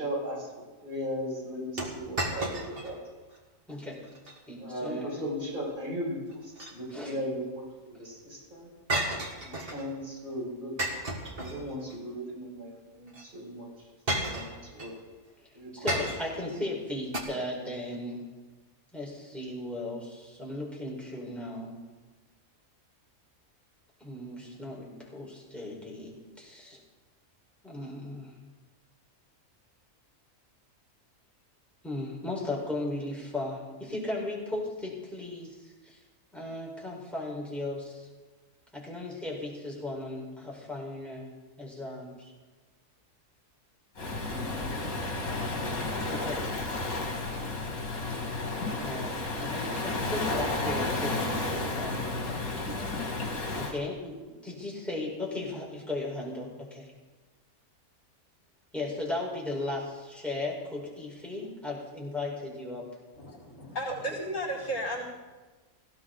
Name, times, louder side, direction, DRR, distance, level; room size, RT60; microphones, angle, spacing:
voice 1, 0.0-3.0 4.6-8.7 9.4-10.7 11.3-13.9 14.1-14.9 15.5-16.1, equal, 75° right, -5 dB, 6.8 m, -37 dB
sound 1, 1.8-3.0 3.3-3.4 4.0-4.4 6.3-7.2 8.9-9.9 10.8-12.0 13.1-13.2 14.1-14.9 15.9-16.5 17.1-17.2, right 1 dB, 40° right, 2.1 m, -33 dB
voice 2, 4.5-5.2 6.9-7.1 15.8-18.2 18.9-20.0 20.4-21.7 24.0-26.1 26.4-26.6 27.6-28.3 31.8-35.5 36.3-37.8 38.7-41.3 41.6-42.1 46.1-46.4 48.1-48.2 48.8-49.1 49.4-51.3 51.7-52.2 53.6-56.5 56.8-56.9 58.7-59.8 60.1-62.8, left 2 dB, ahead, -3 dB, 4.7 m, -36 dB
Waves surf, 44.0-53.7, left 2 dB, 80° left, 2.9 m, -32 dB
voice 3, 63.1-65.0, equal, 65° left, -2 dB, 4.6 m, -34 dB
18.5 x 15.5 x 4.0 m, 1.3 s
omnidirectional pair, 1.5 m